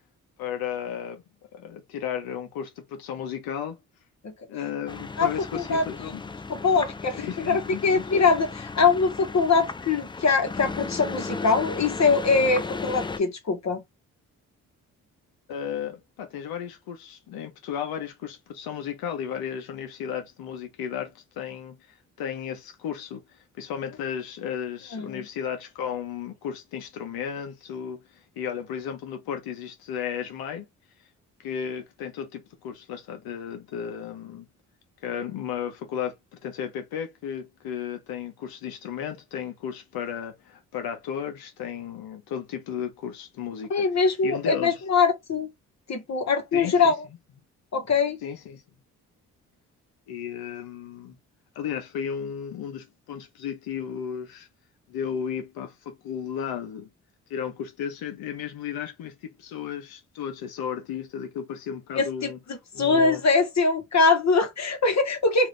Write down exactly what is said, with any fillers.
para uh, tirar um curso de produção musical. Uh, para ver se conseguia fazer. Desculpa, Oscar, agora fiquei admirada. Há uma faculdade que, que, há, que há produção musical? Isso é, é faculdade de quê? Desculpa. Uh, pá, tens vários cursos, em Portugal, vários cursos de produção musical e várias universidades de música e de arte têm, têm esse curso. Principalmente as, as uhum. universidades com curso de instrumento. E olha, por exemplo, no Porto existe a ESMAI, que, que tem todo tipo de cursos, lá está, de, de, que é uma faculdade que pertence ao E P P, que, que tem cursos de instrumento, tem cursos para, para atores, tem todo tipo de cursos de música. É mesmo, um deles... é mesmo arte, tipo, arte sim, no geral, sim, sim. ok? Sim, sim, sim. E, um, aliás, foi um, um dos pontos positivos de eu ir para a faculdade tirar um curso desses, é, é mesmo lidar com esse tipo de pessoas todos, é só artistas, aquilo parecia um bocado... Esse tipo de pessoas um... é assim um bocado... o que é que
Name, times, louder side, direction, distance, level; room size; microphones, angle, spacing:
voice 1, 0.4-1.2 1.5-3.8 4.5-6.2 7.2-8.0 15.5-21.8 22.2-30.7 31.4-34.5 35.0-36.2 36.4-43.8 44.2-44.8 46.5-46.9 48.2-48.6 50.1-51.2 51.5-54.5 54.9-56.9 57.3-62.4 62.7-63.2, left 8 dB, 80° left, 0.9 m, -34 dB
sound 1, 4.9-13.2, left 3 dB, 15° left, 0.4 m, -36 dB
voice 2, 5.5-5.8 6.5-13.8 24.9-25.2 43.7-45.5 45.9-47.0 47.7-48.2 62.0-65.5, left 4 dB, 50° left, 1.2 m, -23 dB
2.8 x 2.5 x 3.2 m
hypercardioid pair, 45°, 36 cm